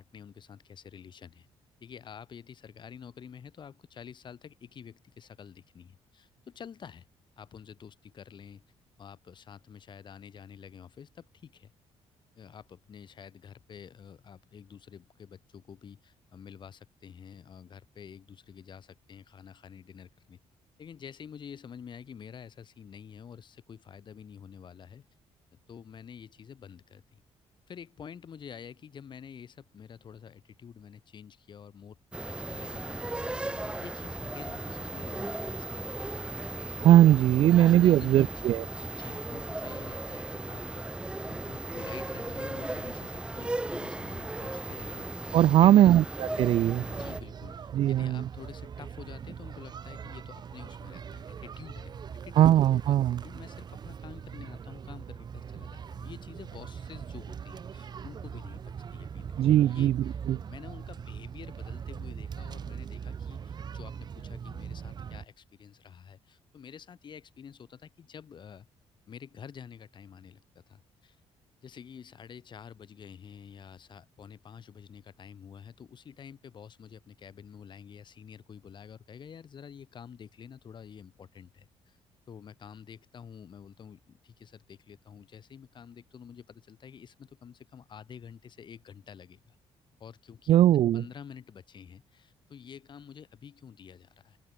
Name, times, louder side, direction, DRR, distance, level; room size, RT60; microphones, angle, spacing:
voice 1, 0.0-1.5 1.8-7.1 7.4-8.6 9.0-11.7 12.3-20.4 20.8-25.0 25.5-27.2 27.7-35.4 35.7-35.9 36.8-37.0 37.6-38.3 38.6-38.7 39.0-40.9 41.2-45.1 45.5-46.0 46.9-58.6 58.9-60.2 60.5-68.7 69.1-71.2 71.6-82.0 82.3-89.6 90.0-90.6 90.9-94.4, left 7 dB, 40° left, 7.4 m, -48 dB
sound 1, 32.1-47.2, right 2 dB, 10° right, 0.8 m, -36 dB
voice 2, 36.8-38.6 45.3-46.0 46.4-46.8 47.7-48.2 52.4-53.2 59.4-59.9 60.3-60.4 90.5-91.0, right 12 dB, 55° right, 0.4 m, -20 dB
sound 2, 46.3-65.2, right 7 dB, 40° right, 1.7 m, -41 dB
open air
cardioid pair, 150°, 12 cm